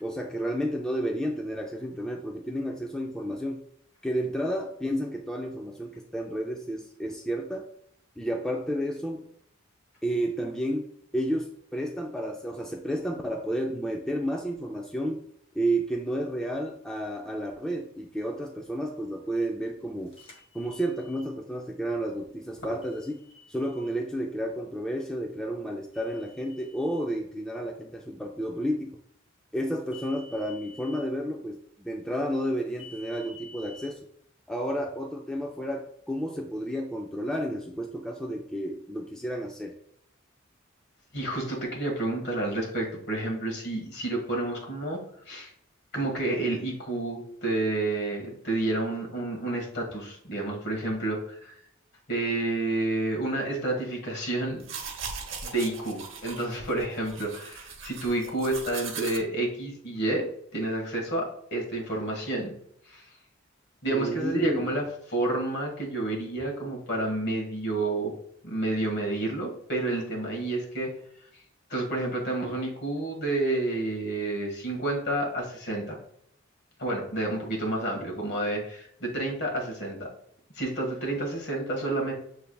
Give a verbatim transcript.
o sea, que realmente no deberían tener acceso a Internet porque tienen acceso a información que de entrada piensan que toda la información que está en redes es, es cierta, y aparte de eso, eh, también ellos prestan para, o sea, se prestan para poder meter más información eh, que no es real a, a la red y que otras personas pues la pueden ver como, como cierta, como estas personas que crean las noticias falsas, así, solo con el hecho de crear controversia, de crear un malestar en la gente o de inclinar a la gente hacia un partido político. Estas personas, para mi forma de verlo, pues de entrada no deberían tener algún tipo de acceso. Ahora, otro tema fuera cómo se podría controlar en el supuesto caso de que lo quisieran hacer. Y justo te quería preguntar al respecto, por ejemplo, si, si lo ponemos como, como que el I Q te, te diera un estatus, un, un digamos, por ejemplo, eh, una estratificación de I Q. Entonces, por ejemplo, si tu I Q está entre X y Y, tienes acceso a esta información. Digamos que esa sería como la forma que yo vería como para medio, medio medirlo, pero el tema ahí es que, entonces por ejemplo tenemos un I Q de cincuenta a sesenta, bueno, de un poquito más amplio, como de, de treinta a sesenta. Si estás de treinta a sesenta solamente,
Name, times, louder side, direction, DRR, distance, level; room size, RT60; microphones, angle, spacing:
voice 1, 0.0-3.6 4.0-7.7 8.2-9.2 10.0-15.3 15.5-20.1 20.5-23.2 23.5-29.0 29.5-34.0 34.5-39.7 63.9-64.7, equal, 5° left, 0 dB, 0.4 m, -31 dB
sound 1, 20.1-21.2 22.8-23.9 25.9-27.0 29.9-31.0 32.8-33.9, left 3 dB, 30° left, 0.9 m, -50 dB
voice 2, 41.1-45.0 45.3-45.5 45.9-51.6 52.1-54.6 55.4-62.5 62.8-63.0 63.8-68.1 68.4-70.9 71.7-76.0 76.8-80.1 80.5-82.1, right 2 dB, 60° left, 0 dB, 1.5 m, -30 dB
sound 2, 54.5-59.2, right 5 dB, 90° right, 0.8 m, -39 dB
6.9 x 3.2 x 2.3 m, 0.67 s
head